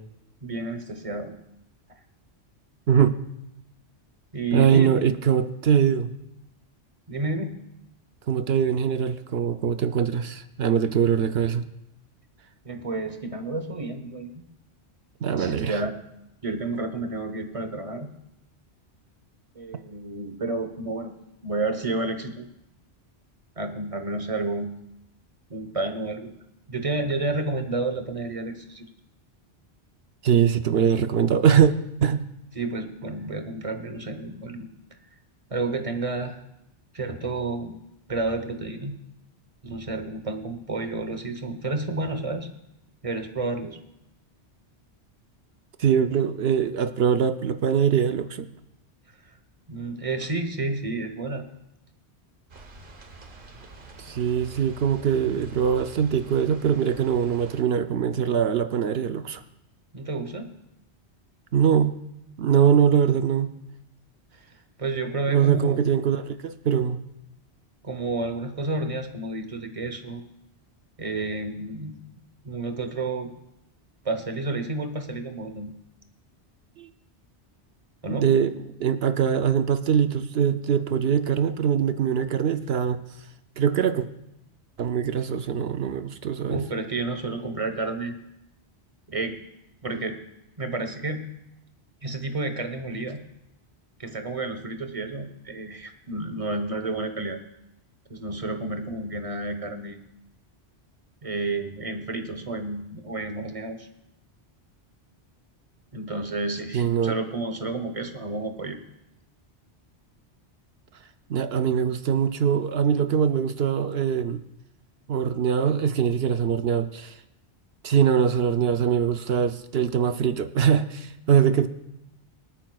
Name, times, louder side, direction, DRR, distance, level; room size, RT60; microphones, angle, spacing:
voice 1, 0.4-1.3 4.3-4.9 7.1-7.5 12.6-14.3 15.4-15.9 16.4-18.1 19.6-21.1 21.4-22.5 23.6-24.7 25.5-26.3 26.7-28.9 32.5-34.7 35.5-36.4 36.9-37.8 38.1-39.0 39.6-42.5 43.0-43.8 49.7-51.4 59.9-60.5 64.8-65.8 67.8-70.2 71.0-72.0 72.4-73.3 74.0-75.7 78.0-78.3 86.5-88.2 89.1-89.4 89.8-90.2 90.6-91.2 92.0-93.2 94.0-97.4 98.1-100.0 101.2-103.9 105.9-108.8, right 2 dB, 35° right, 7 dB, 1.0 m, -30 dB
voice 2, 4.5-6.1 8.3-11.6 15.2-15.8 30.2-31.7 32.0-32.3 45.8-48.5 54.0-59.4 61.5-62.0 62.4-63.5 65.3-67.0 76.8-76.9 78.1-83.0 83.6-84.1 84.8-86.6 106.7-107.1 111.3-114.4 115.1-117.1 117.8-121.7, right 8 dB, 65° right, 10 dB, 0.8 m, -22 dB
sound 1, 52.5-57.6, right 3 dB, 50° right, 1.3 m, -46 dB
26.0 x 9.0 x 2.3 m, 0.85 s
omnidirectional pair, 1.1 m